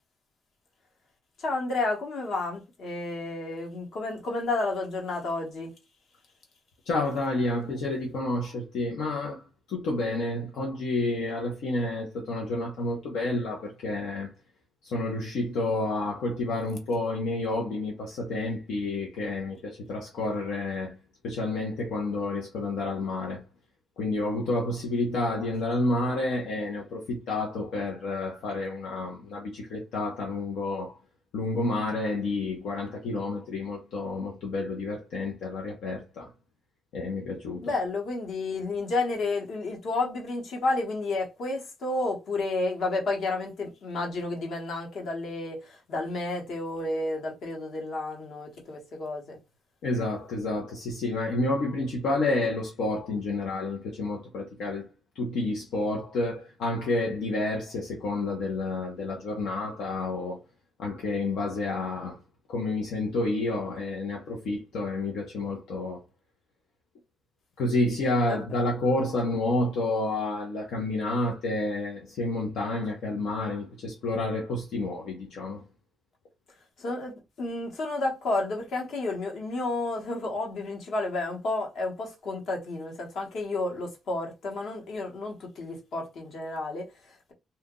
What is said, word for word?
Ciao Andrea, come va? Eh, come, come è andata la tua giornata oggi? Ciao Dalia, piacere di conoscerti. Ma tutto bene, oggi alla fine è stata una giornata molto bella perché sono riuscito a coltivare un po' i miei hobby, i miei passatempi che mi piace trascorrere specialmente quando riesco ad andare al mare. Quindi ho avuto la possibilità di andare al mare e ne ho approfittato per eh, fare una, una biciclettata lungo lungomare di quaranta chilometri, molto, molto bello, divertente, all'aria aperta e mi è piaciuto. Bello, quindi in genere il, il tuo hobby principale quindi è questo oppure, vabbè, poi chiaramente immagino che dipenda anche dalle- dal meteo e dal periodo dell'anno e tutte queste cose. Esatto, esatto, sì, sì, ma il mio hobby principale è lo sport in generale, mi piace molto praticare tutti gli sport, anche diversi a seconda del- della giornata o anche in base a come mi sento io e ne approfitto e mi piace molto così, sia Vabbè. dalla corsa al nuoto, alle camminate, sia in montagna che al mare, mi piace esplorare posti nuovi, diciamo. Sono, mm, sono d'accordo perché anche io il mio, il mio hobby principale beh, è un po', è un po' scontatino, nel senso anche io lo sport, ma non, io non tutti gli sport in generale.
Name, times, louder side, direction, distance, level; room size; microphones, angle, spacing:
voice 1, 1.4-5.7 37.6-49.4 68.3-68.4 76.8-87.3, left 2 dB, 55° left, 1.3 m, -31 dB
voice 2, 6.9-9.4 9.7-14.3 14.8-21.0 21.2-23.5 24.0-31.0 31.3-36.3 36.9-37.7 49.8-54.8 55.1-60.4 60.8-62.2 62.5-66.0 67.6-75.6, left 2 dB, 80° left, 1.0 m, -30 dB
2.9 x 2.6 x 3.7 m
cardioid pair, 160°, 0 cm